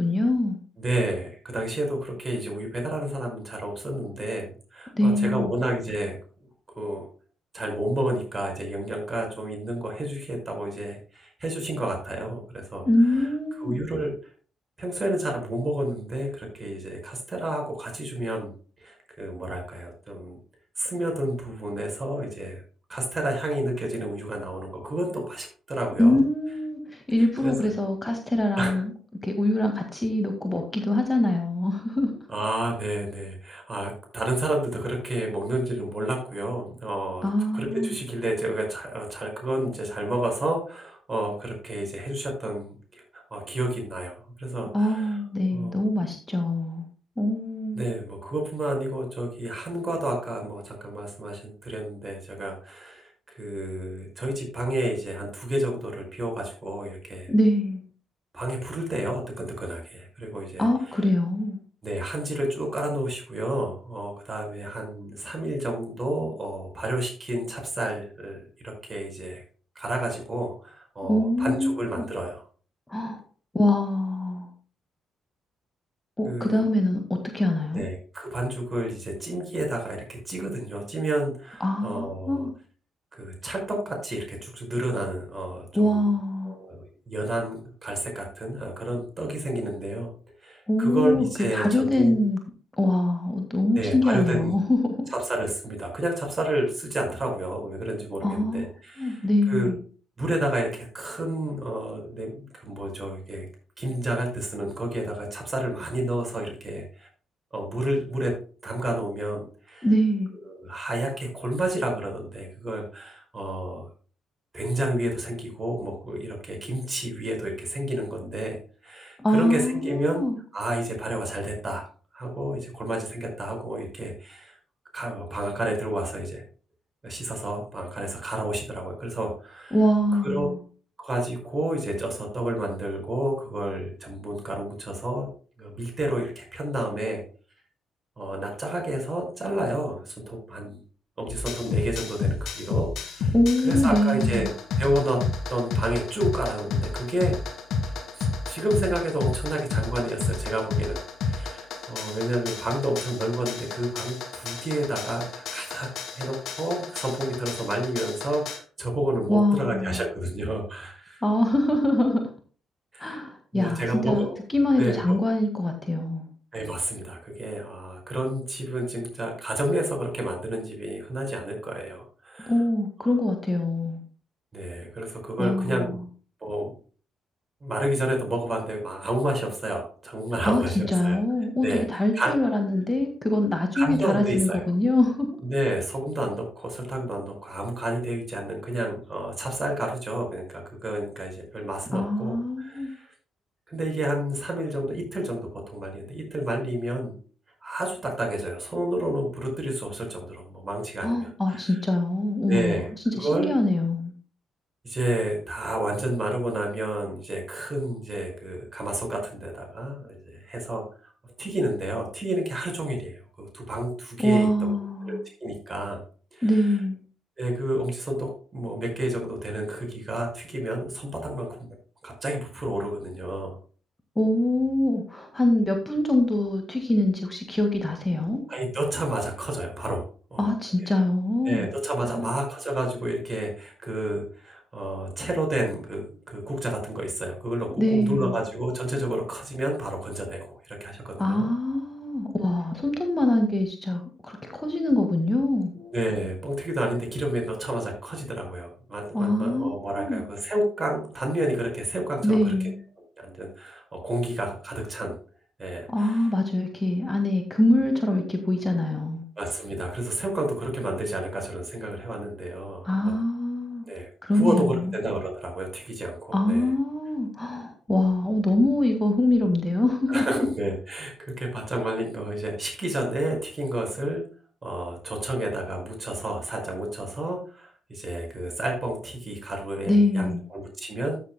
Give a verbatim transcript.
군요. 네. 그 당시에도 그렇게 이제 우유 배달하는 사람은 잘 없었는데 어 제가 네. 워낙 이제 그 잘 못 먹으니까 이제 영양가 좀 있는 거 해 주시겠다고 이제 해 주신 것 같아요. 그래서 그 음. 우유를 평소에는 잘 못 먹었는데 그렇게 이제 카스테라하고 같이 주면 그 뭐랄까요? 좀 스며든 부분에서 이제 카스테라 향이 느껴지는 우유가 나오는 거 그건 또 맛있더라고요. 음. 일부러 그래서 그래서 카스테라랑 이렇게 우유랑 같이 놓고 먹기도 하잖아요. 아 네네. 아 다른 사람들도 그렇게 먹는 줄은 몰랐고요. 어 저 그렇게 아. 주시길래 제가 잘 어 잘 그건 이제 잘 먹어서 어 그렇게 이제 해 주셨던 기 어 기억이 나요. 그래서 아 네. 어 너무 맛있죠. 어. 네. 뭐 그것뿐만 아니고 저기 한과도 아까 뭐 잠깐 말씀하신 드렸는데 제가 그 저희 집 방에 이제 한 두 개 정도를 비워 가지고 이렇게 네. 방에 불을 때요, 뜨끈뜨끈하게. 그리고 이제 아 그래요? 네. 한지를 쭉 깔아 놓으시고요. 어 그다음에 한 삼 일 정도 어 발효시킨 찹쌀을 이렇게 이제 갈아 가지고 어 반죽을 오. 만들어요. 와. 어 그 그다음에는 어떻게 하나요? 네. 그 반죽을 이제 찜기에다가 이렇게 찌거든요. 찌면 어 아. 그 찰떡같이 이렇게 쭉쭉 늘어나는 어 좀 와. 어 연한 갈색 같은 어 그런 떡이 생기는데요. 그걸 오 그 이제 전분 발효된 와 너무 네. 신기하네요. 발효된 찹쌀을 씁니다. 그냥 찹쌀을 쓰지 않더라고요, 왜 그런지 모르겠는데. 아 네. 그 물에다가 이렇게 큰 어 냄 그 뭐죠 이게 김장할 때 쓰는 거기에다가 찹쌀을 많이 넣어서 이렇게 어 물을 물에 담가 놓으면 네. 그 하얗게 골마지라 그러던데 그걸 어 된장 위에도 생기고 뭐 그 이렇게 김치 위에도 이렇게 생기는 건데 그런 게 생기면 아. '아 이제 발효가 잘 됐다.' 하고 이제 '골마지 생겼다.' 하고 이렇게 가 방앗간에 들고 와서 이제 씻어서 방앗간에서 갈아 오시더라고요. 그래서 그러 와. 가지고 이제 쪄서 떡을 만들고 그걸 전분가루 묻혀서 그 밀대로 이렇게 편 다음에 어 납작하게 해서 잘라요. 손톱 한 엄지손톱 네 개 정도 되는 크기로. 오 그래서 아까 네. 이제 데워 놨던 방에 쭉 깔아 놓는데 그게 지금 생각해도 엄청나게 장관이었어요, 제가 보기에는. 어 왜냐하면 방도 엄청 넓었는데 그 방 두 개에다가 가득 해 놓고 선풍기 틀어서 말리면서 저보고는 못 들어가게 와. 하셨거든요. 아. 뭐 야 제가 진짜 먹어 듣기만 해도 네 뭐 장관일 것 같아요. 네 맞습니다. 그게 아 그런 집은 진짜 가정에서 그렇게 만드는 집이 흔하지 않을 거예요. 어 그런 것 같아요. 네. 그래서 그걸 그냥 와. 뭐 마르기 전에도 먹어 봤는데 아 아무 맛이 없어요. 정말 아무 아 맛이 없어요. 진짜요? 어 되게 네. 달 줄 간 알았는데 그건 나중에 간도 안 돼 달아지는 있어요. 거군요. 네. 소금도 안 넣고 설탕도 안 넣고 아무 간이 되어 있지 않는 그냥 어 찹쌀 가루죠. 그러니까 그거니까 이제 별 맛은 없고 아. 근데 이게 한 삼 일 정도 이틀 정도 보통 말리는데 이틀 말리면 아주 딱딱해져요. 손으로는 부러뜨릴 수 없을 정도로 뭐 망치가 아니면. 아 진짜요? 우와 네. 진짜 그걸 신기하네요. 이제 다 완전 마르고 나면 이제 큰 이제 그 가마솥 같은 데다가 이제 해서 어 튀기는데요. 튀기는 게 하루 종일이에요. 그 두 방 두 개에 있던 와. 것들을 튀기니까. 네. 네. 그 엄지손톱 뭐 몇 개 정도 되는 크기가 튀기면 손바닥만큼 갑자기 부풀어 오르거든요. 오. 한 몇 분 정도 튀기는지 혹시 기억이 나세요? 아니 넣자마자 커져요 바로. 아 어 그게. 네. 진짜요? 넣자마자 막 커져 가지고 이렇게 그 어 채로 된 그 그 국자 같은 거 있어요. 그걸로 꾹꾹 눌러 네. 가지고 전체적으로 커지면 바로 건져내고 이렇게 하셨거든요. 아. 와 손톱만한 게 진짜 그렇게 커지는 거군요. 네. 뻥튀기도 아닌데 기름에 넣자마자 커지더라고요. 완 완만 어 뭐랄까요? 아. 그 새우깡 단면이 그렇게 새우깡처럼 그렇게 네. 완전 어 공기가 가득 찬 예. 아 맞아요. 이렇게 안에 그물처럼 이렇게 보이잖아요. 맞습니다. 그래서 '새우깡도 그렇게 만들지 않을까.' 저는 생각을 해 왔는데요. 어 아. 네. 구워도 그렇게 그러네요. 된다 그러더라고요, 튀기지 않고. 네. 아. 와 어 너무 이거 흥미로운데요. 네. 그렇게 바짝 말린 거 이제 식기 전에 튀긴 것을 어 조청에다가 묻혀서 살짝 묻혀서 이제 그 쌀뻥튀기 가루에 네. 양쪽을 묻히면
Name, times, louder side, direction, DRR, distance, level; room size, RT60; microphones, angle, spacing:
voice 1, 0.0-0.6 5.0-5.5 12.8-13.8 26.0-28.9 29.2-32.2 37.2-37.9 44.7-46.9 47.2-47.8 57.3-57.8 60.6-61.6 71.0-72.1 72.9-73.2 73.5-74.5 76.2-77.8 81.6-82.5 85.7-86.6 90.7-91.3 91.5-92.4 92.8-95.1 98.2-98.7 99.0-99.8 109.8-110.3 119.2-120.4 129.7-130.6 143.3-144.5 159.3-160.0 161.2-162.2 163.0-166.3 172.5-174.0 175.4-176.0 180.4-185.3 191.9-192.9 201.0-204.1 214.2-215.2 216.4-217.0 224.2-228.4 230.4-231.7 232.1-232.3 237.8-238.4 241.2-245.7 249.1-250.2 252.2-252.8 255.9-259.2 262.8-263.9 264.2-264.9 266.3-270.4 279.9-280.4, left 1 dB, 15° left, 4 dB, 1.8 m, -24 dB
voice 2, 0.8-6.2 6.8-7.0 7.5-12.9 13.6-14.1 14.8-18.5 18.8-20.4 20.8-22.6 22.9-26.2 27.4-27.7 28.6-28.8 32.3-37.3 37.5-45.1 45.5-45.8 47.7-53.1 53.3-57.3 58.3-60.7 61.8-68.4 68.6-69.4 69.7-72.4 76.2-76.6 77.7-82.5 83.1-86.0 86.4-90.1 90.4-92.2 93.7-94.5 95.1-99.7 100.2-103.5 103.8-107.1 107.5-108.3 108.6-109.9 110.4-113.9 114.5-118.6 118.8-120.2 120.5-121.8 122.1-124.6 124.9-126.4 127.0-129.8 130.2-130.5 131.0-135.3 135.6-137.2 138.2-140.8 141.2-143.4 143.6-144.5 144.8-145.2 145.5-147.4 147.8-151.0 151.2-155.9 156.2-161.2 162.9-163.1 163.5-164.4 164.8-165.2 166.5-172.5 174.5-176.0 176.4-176.7 177.6-181.2 181.6-181.8 182.1-182.3 183.7-184.6 185.4-193.1 193.7-197.2 197.6-201.7 202.5-202.9 203.2-203.5 204.8-210.8 211.4-214.7 215.1-216.0 216.3-216.5 217.4-221.7 222.0-223.6 228.5-230.5 230.8-230.9 231.4-241.5 245.7-252.5 253.2-255.1 255.6-256.2 259.4-263.1 263.9-266.7 270.1-274.2 274.6-281.2, right 1 dB, 35° right, 2 dB, 5.2 m, -30 dB
sound 1, 141.3-158.6, left 4 dB, 65° left, 1.5 m, -30 dB
14.0 x 7.5 x 2.2 m, 0.39 s
figure-of-eight pair, 40°, 0 cm